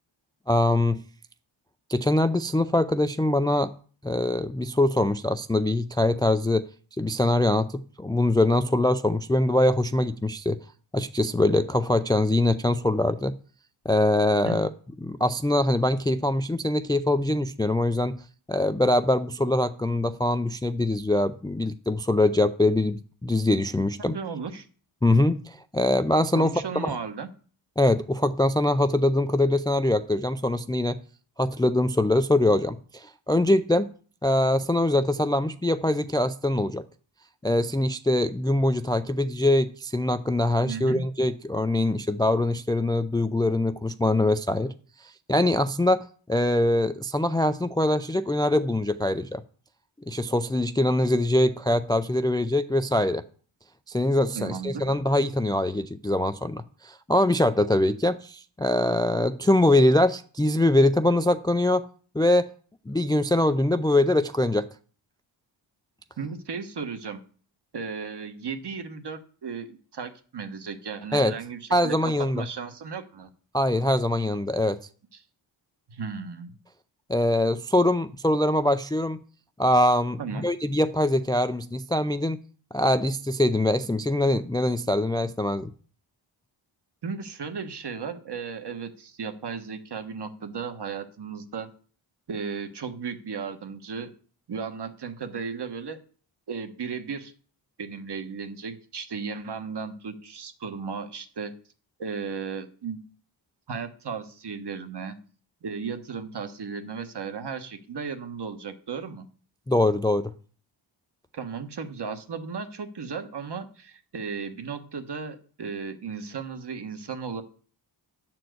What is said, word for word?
Am, Geçenlerde sınıf arkadaşım bana e, bir soru sormuştu. Aslında bir hikaye tarzı işte bir senaryo anlatıp bunun üzerinden sorular sormuştu. Benim de bayağı hoşuma gitmişti. Açıkçası böyle kafa açan, zihin açan sorulardı. E, Aslında hani ben keyif almıştım. Senin de keyif alabileceğini düşünüyorum. O yüzden e, beraber bu sorular hakkında falan düşünebiliriz veya birlikte bu sorulara cevap verebiliriz diye düşünmüştüm. Tabii olur. Hı hı. E, ben sana ufaktan Konuşalım o halde. Evet, ufaktan sana hatırladığım kadarıyla senaryoyu aktaracağım. Sonrasında yine hatırladığım soruları soruyor olacağım. Öncelikle e, sana özel tasarlanmış bir yapay zeka asistanın olacak. E, seni işte gün boyunca takip edecek, senin hakkında her Hı şeyi hı. öğrenecek. Örneğin işte davranışlarını, duygularını, konuşmalarını vesaire. Yani aslında e, sana hayatını kolaylaştıracak öneride bulunacak ayrıca. İşte sosyal ilişkileri analiz edecek, hayat tavsiyeleri verecek vesaire. Senin, zaten- seni Tamamdır. senden daha iyi tanıyor hale gelecek bir zaman sonra. Ama bir şartla tabii ki. Ee, tüm bu veriler gizli bir veri tabanına saklanıyor ve bir gün sen öldüğünde bu veriler açıklanacak. Şimdi şey soracağım. Ee, yedi yirmi dört e, takip mi edecek? Yani Evet, herhangi bir her şekilde zaman kapatma yanında. şansım yok mu? Hayır, her zaman yanında. Evet. Hmm. Ee, sorum, sorularıma başlıyorum. Am, Tamam. böyle bir yapay zeka öğrencisini ister miydin? Eğer isteseydin veya istemeseydin neden, neden isterdin veya istemezdin? Şimdi şöyle bir şey var. Ee, evet, yapay zeka bir noktada hayatımızda e, çok büyük bir yardımcı ve anlattığın kadarıyla böyle e, birebir benimle ilgilenecek. İşte yememden tut, sporuma, işte e, hayat tavsiyelerine, e, yatırım tavsiyelerine vesaire her şekilde yanımda olacak. Doğru mu? Doğru, doğru. Tamam, çok güzel. Aslında bunlar çok güzel ama e, bir noktada e, insanız ve insan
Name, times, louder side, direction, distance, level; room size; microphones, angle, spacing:
voice 1, 0.5-1.0 1.9-3.7 4.0-6.7 7.0-10.6 10.9-13.4 13.9-14.7 15.0-18.2 18.5-24.2 25.0-26.9 27.8-31.0 31.4-33.9 34.2-36.8 37.4-44.7 45.0-49.4 50.1-53.2 53.9-61.9 62.1-62.5 62.9-64.7 71.1-71.3 71.7-72.4 73.5-74.8 77.1-79.2 79.6-82.4 82.7-85.7 109.7-110.3, left 1 dB, 10° left, 0.4 m, -23 dB
voice 2, 24.0-24.7 26.3-27.3 40.6-41.0 54.3-54.8 66.2-67.2 67.7-73.3 75.1-75.2 75.9-76.6 80.2-80.4 87.0-91.7 92.3-94.1 94.5-96.0 96.5-97.3 97.8-101.5 102.0-103.0 103.7-105.2 105.6-109.3 111.3-117.4, right 5 dB, 55° right, 1.3 m, -35 dB
10.5 x 4.5 x 7.8 m
wide cardioid pair, 90°, 48 cm